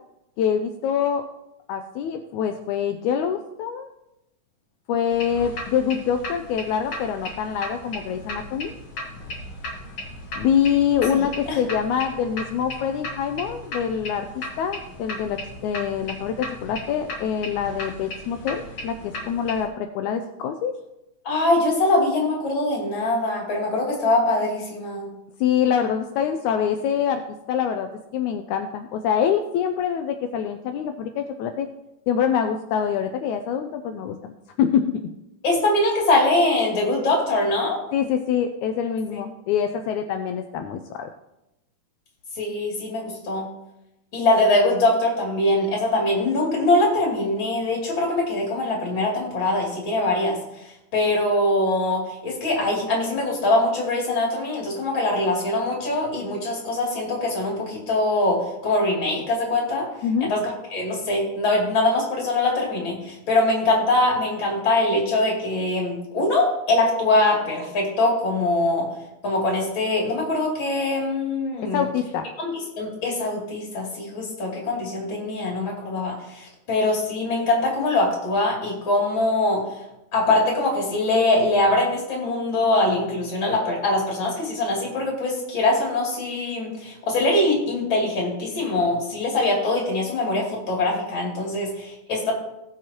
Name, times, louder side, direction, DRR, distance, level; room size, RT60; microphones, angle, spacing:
voice 1, 0.4-1.3 1.7-3.9 4.9-8.8 10.4-20.7 25.4-27.2 27.5-31.7 32.1-34.3 34.6-34.9 37.9-41.1 60.0-60.3 71.6-72.3, left 8 dB, 80° left, 6 dB, 1.9 m, -25 dB
sound 1, 5.1-19.7, left 2 dB, 55° left, 2.7 m, -36 dB
voice 2, 21.2-25.1 35.4-37.8 39.1-39.2 42.4-43.5 44.1-50.4 50.6-59.9 60.2-68.9 69.2-71.9 72.4-72.5 72.8-79.6 80.1-92.3, left 2 dB, 40° left, -2 dB, 3.5 m, -23 dB
19.0 x 6.4 x 2.9 m, 0.91 s
omnidirectional pair, 3.7 m